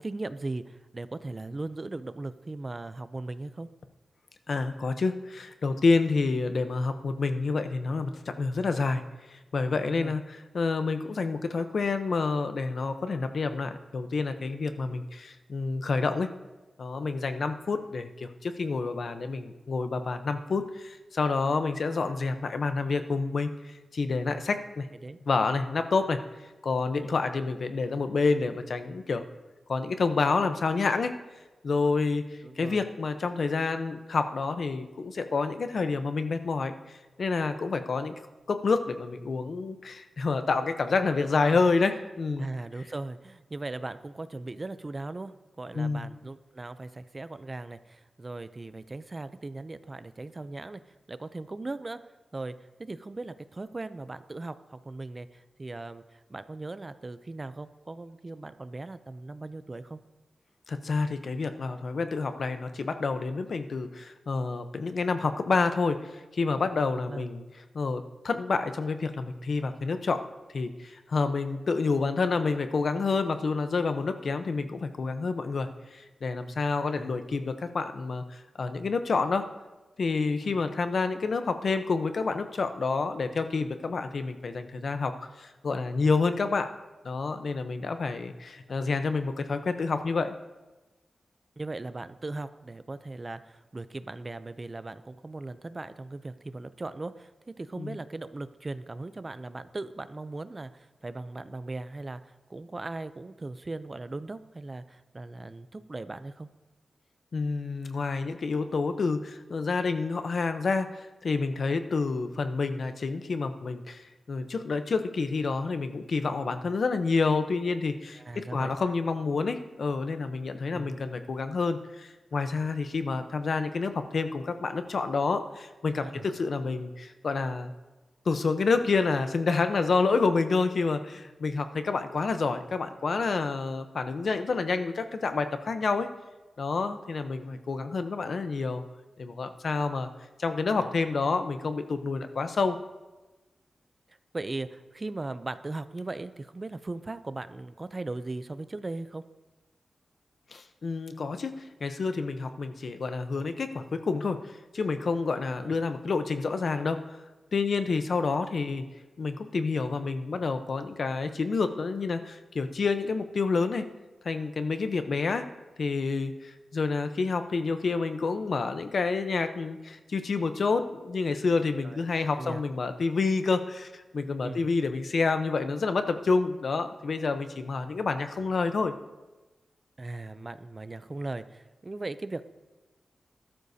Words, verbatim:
kinh nghiệm gì để có thể là luôn giữ được động lực khi mà học một mình hay không? À, có chứ. Đầu tiên thì để mà học một mình như vậy thì nó là một chặng đường rất là dài. Bởi vậy nên Ừm, nà, ờ, mình cũng dành một cái thói quen mà để nó có thể lặp đi lặp lại. Đầu tiên là cái việc mà mình, ừm, khởi động ấy. Đó, mình dành năm phút để, kiểu, trước khi ngồi vào bàn đấy mình ngồi vào bàn năm phút. Sau đó mình sẽ dọn dẹp lại bàn làm việc của mình, chỉ để lại sách này, hay đấy. vở này, laptop này. Còn điện thoại thì mình phải để ra một bên để mà tránh, kiểu, có những cái thông báo làm sao nhãng ấy. Rồi Đúng cái rồi. việc mà trong thời gian học đó thì cũng sẽ có những cái thời điểm mà mình mệt mỏi, nên là cũng phải có những cái cốc nước để mà mình uống để mà tạo cái cảm giác làm việc dài hơi đấy. Ừm, À, đúng rồi. Như vậy là bạn cũng có chuẩn bị rất là chu đáo, đúng không? Gọi là, bàn ừm, lúc nào cũng phải sạch sẽ gọn gàng này, rồi thì phải tránh xa cái tin nhắn điện thoại để tránh sao nhãng này, lại có thêm cốc nước nữa. Rồi, thế thì không biết là cái thói quen mà bạn tự học, học một mình này, thì, ờ, bạn có nhớ là từ khi nào không? Có có khi bạn còn bé là tầm năm bao nhiêu tuổi không? thật ra thì cái việc, ờ, thói quen tự học này nó chỉ bắt đầu đến với mình từ, ờ, cái những cái năm học cấp ba thôi. Khi mà bắt đầu là Vâng, mình, ờ, thất bại trong cái việc là mình thi vào cái lớp chọn thì, ờ, mình tự nhủ bản thân là mình phải cố gắng hơn, mặc dù là rơi vào một lớp kém thì mình cũng phải cố gắng hơn mọi người, để làm sao có thể đuổi kịp được các bạn mà ở những cái lớp chọn đó. Thì khi mà tham gia những cái lớp học thêm cùng với các bạn lớp chọn đó để theo kịp được các bạn thì mình phải dành thời gian học, gọi là, nhiều hơn các bạn. Đó, nên là mình đã phải, ờ, rèn cho mình một cái thói quen tự học như vậy. như vậy là bạn tự học để có thể là đuổi kịp bạn bè, bởi vì là bạn cũng có một lần thất bại trong cái việc thi vào lớp chọn, đúng không? Thế thì không biết là Ừm. cái động lực truyền cảm hứng cho bạn là bạn tự bạn mong muốn là phải bằng bạn bằng bè, hay là cũng có ai cũng thường xuyên, gọi là, đôn đốc hay là là là thúc đẩy bạn hay không? Ừm, ngoài những cái yếu tố từ, ờ, gia đình, họ hàng ra thì mình thấy từ phần mình là chính khi mà mình, ờ, trước đấy trước cái kỳ thi đó thì mình cũng kỳ vọng vào bản thân rất là nhiều, tuy nhiên thì À, kết ra quả vậy. nó không như mong muốn ấy, ừ, nên là mình nhận thấy là mình Ừm, cần phải cố gắng hơn. Ngoài ra thì khi mà tham gia những cái lớp học thêm cùng các bạn lớp chọn đó, mình cảm thấy thực sự là mình, gọi là, tụt xuống cái lớp kia là xứng đáng là do lỗi của mình thôi, khi mà mình học thấy các bạn quá là giỏi, các bạn quá là phản ứng nhanh rất là nhanh với các cái dạng bài tập khác nhau ấy. Đó, thế là mình phải cố gắng hơn các bạn rất là nhiều để mà làm sao mà trong cái lớp học thêm đó mình không bị tụt lùi lại quá sâu. vậy khi mà bạn tự học như vậy ấy, thì không biết là phương pháp của bạn có thay đổi gì so với trước đây hay không? Ừm, có chứ. Ngày xưa thì mình học mình chỉ, gọi là, hướng đến kết quả cuối cùng thôi, chứ mình không, gọi là, đưa ra một cái lộ trình rõ ràng đâu. Tuy nhiên thì sau đó thì mình cũng tìm hiểu và mình bắt đầu có những cái chiến lược đó như nà, kiểu, chia những cái mục tiêu lớn này thành cái mấy cái việc bé ấy. Thì rồi nà khi học thì nhiều khi mình cũng mở những cái nhạc, ừm, chill chill một chút, như ngày xưa thì mình Rồi, cứ hay học âm xong nhạc. mình mở ti vi cơ, mình còn mở ti Ừm. vi để mình xem, như vậy nó rất là mất tập trung. Đó, thì bây giờ mình chỉ mở những cái bản nhạc không lời thôi. À, bạn mở nhạc không lời. Như vậy cái việc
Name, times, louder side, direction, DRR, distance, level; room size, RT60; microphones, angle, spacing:
voice 1, 0.0-3.7 9.8-10.2 25.0-25.2 27.0-27.1 32.4-32.9 41.5-41.6 41.9-42.0 42.4-50.8 51.1-52.0 52.3-60.0 66.9-67.3 76.9-77.2 80.4-80.6 88.7-88.9 91.6-106.5 118.2-118.8 120.7-121.0 126.1-126.3 140.7-140.9 144.1-149.2 155.6-155.8 171.8-172.0 172.4-172.6 174.4-174.7 180.0-182.5, right 2 dB, 30° right, 13 dB, 0.4 m, -38 dB
voice 2, 4.5-9.0 9.3-16.3 16.8-24.9 25.3-26.2 26.6-29.2 29.7-31.1 31.6-32.3 32.6-38.1 38.5-42.5 45.7-46.1 60.7-67.5 67.7-70.2 70.5-79.5 80.0-86.7 87.0-90.3 97.8-98.0 107.3-127.7 128.3-136.1 136.6-138.8 139.2-140.1 140.4-142.8 150.5-157.2 157.5-158.8 159.2-163.9 164.2-165.4 165.8-178.9, left 4 dB, 60° left, 9 dB, 0.7 m, -28 dB
19.0 x 12.5 x 2.7 m, 1.1 s
wide cardioid pair, 130°, 0 cm